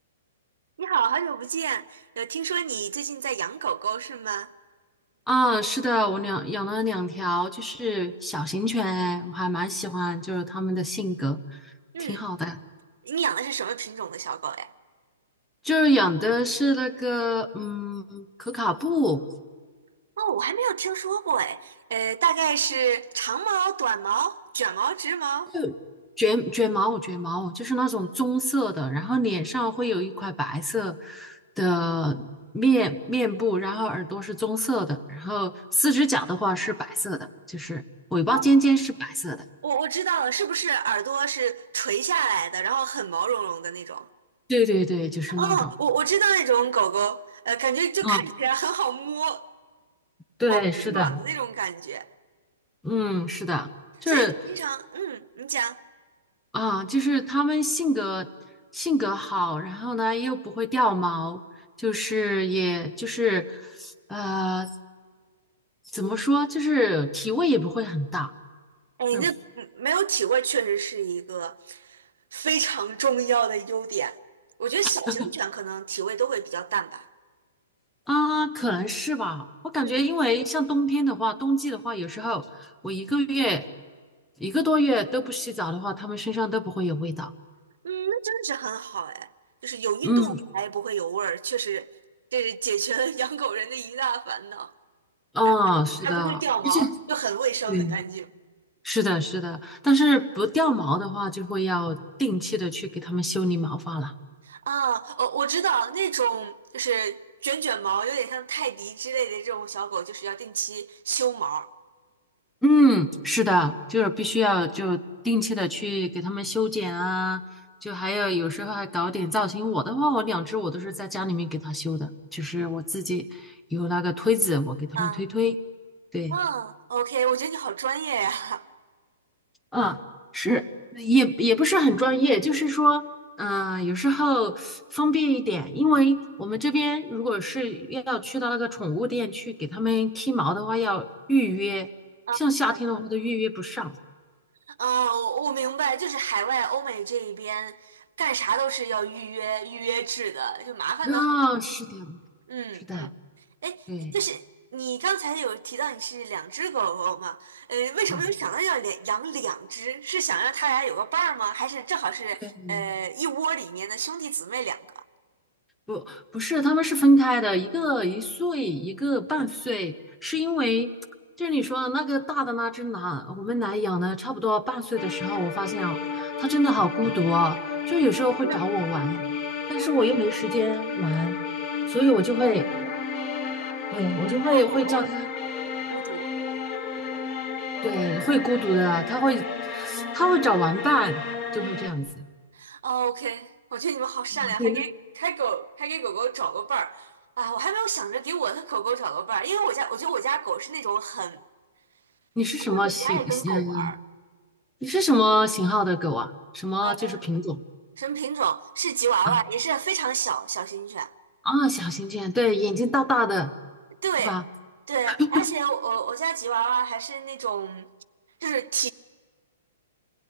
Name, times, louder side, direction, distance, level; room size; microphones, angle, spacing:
voice 1, 0.8-4.5 11.9-12.2 13.1-14.7 20.2-25.5 38.3-38.4 39.6-44.1 45.4-49.5 50.5-52.1 54.1-55.8 69.0-72.0 72.3-74.2 74.6-77.0 79.8-80.0 87.8-89.3 89.6-91.9 92.3-94.7 95.5-95.6 96.0-98.3 104.5-111.7 122.6-122.7 125.0-125.2 126.3-128.6 142.3-142.4 142.7-142.8 144.8-151.3 152.5-153.1 153.6-153.8 154.1-154.4 154.7-164.9 178.4-178.6 180.0-180.1 182.5-182.6 184.2-185.1 185.9-186.3 191.6-191.9 192.6-194.9 195.2-197.1 197.4-201.4 202.6-204.0 206.8-207.2 208.0-211.1 214.0-214.4 214.9-217.9 218.4-218.9, right 8 dB, 65° right, 0.7 m, -27 dB
voice 2, 5.3-11.4 12.0-12.6 15.6-19.2 25.5-25.7 26.2-32.3 32.5-37.8 38.1-39.4 44.5-45.7 48.0-48.2 50.4-51.2 52.8-53.7 54.0-54.3 56.5-58.3 58.7-61.4 61.8-64.7 65.9-68.3 69.1-69.2 75.1-75.3 78.1-83.6 84.4-87.3 90.0-90.4 95.3-96.9 97.7-98.0 98.8-104.1 112.6-117.4 117.8-125.6 126.1-126.4 129.7-130.0 130.3-130.7 130.9-133.0 133.4-141.9 142.3-144.0 151.0-152.2 152.9-153.1 153.9-154.1 158.1-158.2 162.4-162.9 165.9-169.9 170.2-170.9 171.4-177.6 177.9-179.2 179.7-181.4 181.9-182.7 183.9-185.3 187.8-191.2 191.5-192.2 194.4-194.8 202.4-203.9 204.8-207.6 209.3-209.4 211.4-213.5 214.2-214.4 215.1-215.4, equal, 5° left, 0.9 m, -25 dB
sound 1, 175.0-191.9, left 6 dB, 20° left, 1.3 m, -31 dB
28.0 x 20.5 x 9.8 m
hypercardioid pair, 170°, 0 cm